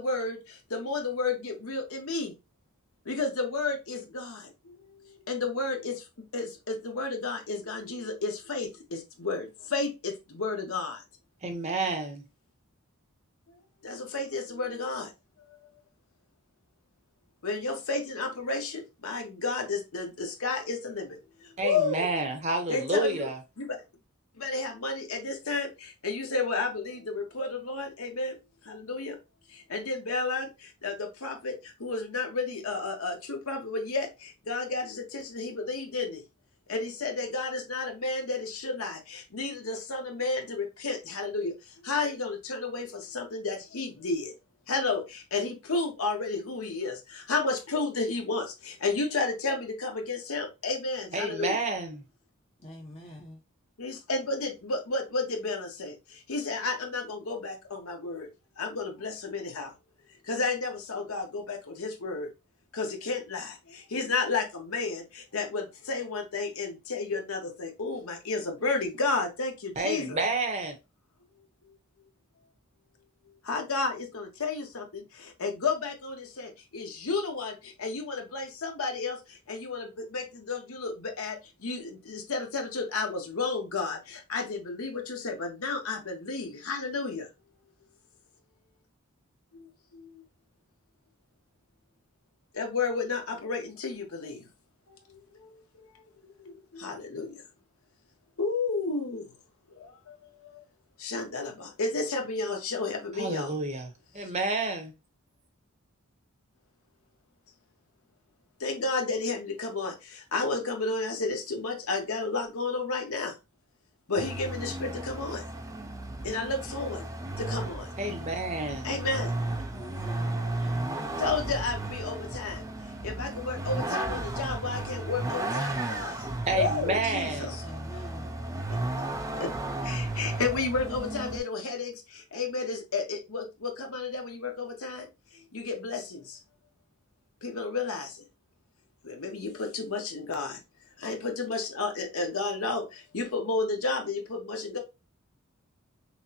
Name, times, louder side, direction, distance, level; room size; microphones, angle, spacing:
voice 1, 0.0-2.3 3.0-6.0 6.3-11.0 13.8-15.1 15.5-15.7 17.4-22.2 22.7-23.3 23.6-23.8 24.3-28.4 28.6-29.2 29.5-36.2 36.7-44.3 44.7-51.6 53.8-58.3 58.6-59.7 60.2-62.3 62.7-70.2 71.7-71.8 73.4-87.3 89.5-90.2 92.5-94.4 94.9-95.9 96.2-97.4 98.4-99.3 99.7-100.7 101.0-103.6 108.6-113.3 114.1-115.4 116.2-117.0 117.4-117.9 118.8-119.3 121.2-122.6 123.0-126.3 126.5-127.6 129.0-129.1 129.4-129.5 129.8-135.1 135.3-136.4 137.4-138.2 139.0-140.6 141.0-144.8, left 3 dB, 80° left, 1.0 m, -32 dB
voice 2, 11.4-12.2 21.6-23.4 51.1-52.0 69.8-70.7 103.2-103.9 104.2-104.9 118.0-118.9 126.5-127.6, right 2 dB, 30° right, 0.8 m, -30 dB
voice 3, 52.6-53.4 119.7-121.3 127.6-128.3, left 1 dB, 25° left, 0.7 m, -45 dB
Vehicle, 114.2-131.4, right 2 dB, 15° right, 0.3 m, -34 dB
5.7 x 2.1 x 2.8 m
head